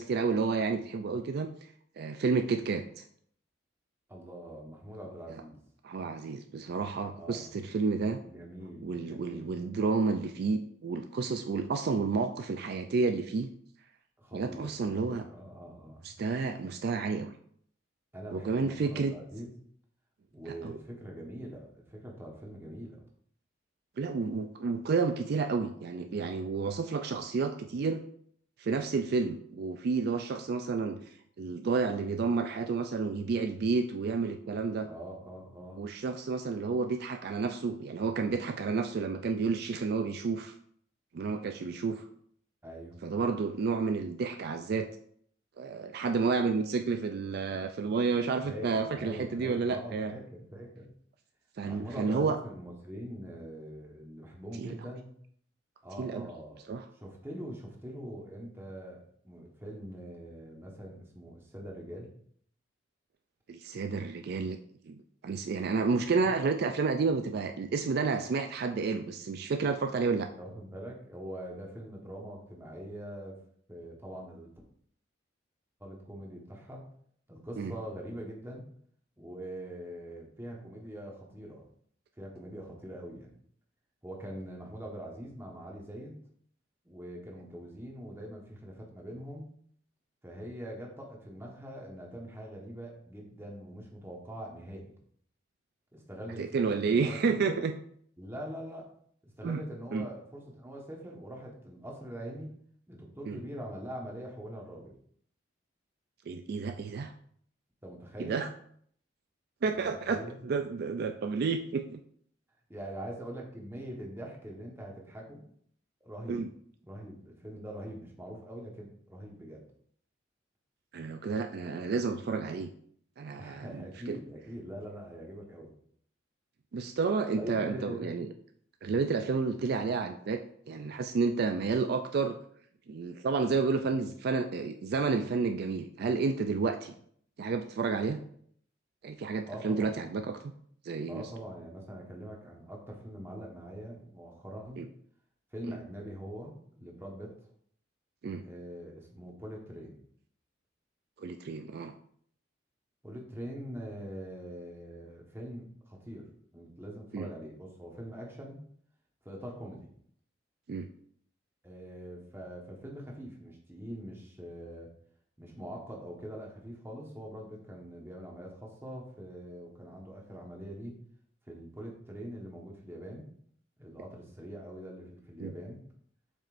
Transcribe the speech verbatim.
كتير أوي اللي هو يعني بيحبه أوي كده. آآ فيلم الكيت كات. الله! محمود عبد آآ العزيز. هو عزيز بصراحة قصة آه، الفيلم ده جميل، وال وال جميل. والدراما اللي فيه والقصص وال أصلًا والمواقف الحياتية اللي فيه، حاجات خطير، أصلًا اللي هو خطير، آه، آه، آه. مستواها مستوى عالي أوي. أنا باحب وكمان محمود عبد فكرة العزيز، لأ والفكرة جميلة، الفكرة بتاع الفيلم جميلة. لأ و و وقِيَم كتيرة أوي، يعني يعني ووصف لك شخصيات كتير في نفس الفيلم، وفي اللي هو الشخص مثلًا الضايع اللي بيدمّر حياته مثلًا ويبيع البيت ويعمل الكلام ده، آه، آه، آه. والشخص مثلًا اللي هو بيضحك على نفسه، يعني هو كان بيضحك على نفسه لمّا كان بيقول للشيخ إن هو بيشوف، رغم إن هو ما كانش بيشوف، أيوه. فده برضه نوع من الضحك على الذات، آآ لحد ما وقع بالموتوسيكل في ال في المَيّة، مش عارف أنت أيوه، فاكر الحتّة أيوه، دي والّا أيوه، لأ آه، يعني، فاكر، فاكر. فال محمود عبد فاللي هو العزيز من الممثلين آه، اللي بحبهم تقيل أوي، جدا. اه تقيل أوي اه اه بصراحة. شفت له شفت له انت م- فيلم آه، مثلا اسمه السادة الرجال. السادة الرجال أنا س يعني أنا المشكلة إن أنا أغلبية الأفلام القديمة بتبقى الاسم ده أنا سمعت حد قاله، بس مش فاكر أنا اتفرجت عليه والّا لأ. واخد بالك، هو ده فيلم دراما اجتماعية. في طبعا الطابع كوميدي بتاعها. القصة إمم. غريبة جدا، وفيها كوميديا خطيرة، فيها كوميديا خطيرة قوي يعني. هو كان محمود عبد العزيز مع معالي زايد، وكانوا متجوزين ودايما في خلافات ما بينهم. فهي جت طقت في دماغها انها تعمل حاجه غريبه جدا ومش متوقعه نهائي. استغلت هتقتله فرصه والّا ان إيه؟ هو سافر. لا لا لا، استغلت ان إمم. هو فرصه ان هو سافر وراحت القصر العيني لدكتور إمم. كبير عمل لها عمليه حولها الراجل. إيه إيه ده، إيه ده، انت إيه متخيل؟ ده؟ انت متخيل؟ ده ده ده طب ليه؟ يعني عايز اقول لك كميه الضحك اللي انت هتضحكه إمم. رهيب. رهيب، الفيلم ده رهيب، مش معروف قوي لكن رهيب بجد. أنا لو كده لأ، أنا أنا لازم أتفرج عليه. أنا المشكلة اكيد اكيد، لا لا لا، هيعجبك قوي. بس طالما أنت طيب أنت آه، يعني أغلبية الأفلام اللي قُلت لي عليها عاجباك، يعني حاسس إن أنت ميّال أكتر ل طبعًا زي ما بيقولوا فن ز فن آآ زمن الفن الجميل، هل أنت دلوقتي في حاجات بتتفرج عليها؟ يعني في حاجات اه أفلام دلوقتي طبعا. عاجباك أكتر؟ زي إيه اه مثلًا؟ طبعا، يعني مثلا اكلمك عن اكتر فيلم معلق معايا مؤخرا. إمم. فيلم إمم. اجنبي هو لبراد بيت. إمم. آه اسمه بوليت ترين. كولي ترين آه. بوليت ترين آه فيلم خطير، انت لازم إمم. تتفرج عليه. بص، هو فيلم اكشن في اطار كوميدي. إمم. آه ف- فالفيلم خفيف، مش تقيل، مش آه مش معقد او كده، لا خفيف خالص. هو براد بيت كان بيعمل عمليات خاصة في، وكان عنده اخر عملية ليه في البوليت ترين اللي موجود في اليابان، القطر السريع قوي ده اللي في في إمم. اليابان.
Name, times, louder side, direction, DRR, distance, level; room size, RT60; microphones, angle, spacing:
voice 1, 0.0-1.5 2.0-3.0 5.8-8.2 8.8-13.5 14.3-15.2 16.0-17.3 18.3-19.1 20.6-20.7 24.0-28.0 28.6-31.0 31.4-34.9 35.8-40.5 41.1-42.0 43.0-44.9 45.6-50.1 51.6-52.4 54.6-54.7 56.0-56.3 56.7-56.8 63.5-64.6 64.9-70.3 77.6-77.7 96.4-97.7 99.4-99.6 99.9-100.1 103.2-103.4 106.3-107.1 108.2-108.5 109.6-112.0 116.3-116.5 120.9-122.7 123.2-124.2 126.7-128.3 128.8-130.4 130.7-132.4 132.9-137.0 137.4-138.2 139.0-140.4 140.8-141.2 144.8-144.9 145.7-145.8 148.2-148.4 151.2-151.9 157.1-157.3 160.7-160.9 175.4-175.5, right 4 dB, 55° right, 7 dB, 0.4 m, -30 dB
voice 2, 4.1-5.6 7.1-7.6 8.2-9.5 14.2-14.7 15.0-16.1 18.1-19.5 20.3-23.0 34.9-35.8 42.6-43.0 48.4-50.9 51.6-55.1 55.8-56.7 56.9-62.1 66.0-66.4 70.2-73.4 73.7-74.5 75.8-76.8 77.3-78.6 79.2-81.6 82.2-83.3 84.0-86.2 86.8-89.5 90.2-94.9 95.9-97.6 98.2-98.9 99.2-102.5 102.9-105.0 107.8-108.5 109.8-110.4 112.7-115.4 116.0-116.4 116.8-119.6 123.4-125.7 127.3-128.2 139.5-140.0 141.1-144.8 145.5-147.3 148.4-150.0 153.0-156.2 156.5-158.6 159.2-159.9 161.6-164.9 165.4-171.0 171.5-173.3 173.8-175.8, equal, 15° right, -1 dB, 1.3 m, -43 dB
7.2 x 5.4 x 2.6 m, 0.62 s
head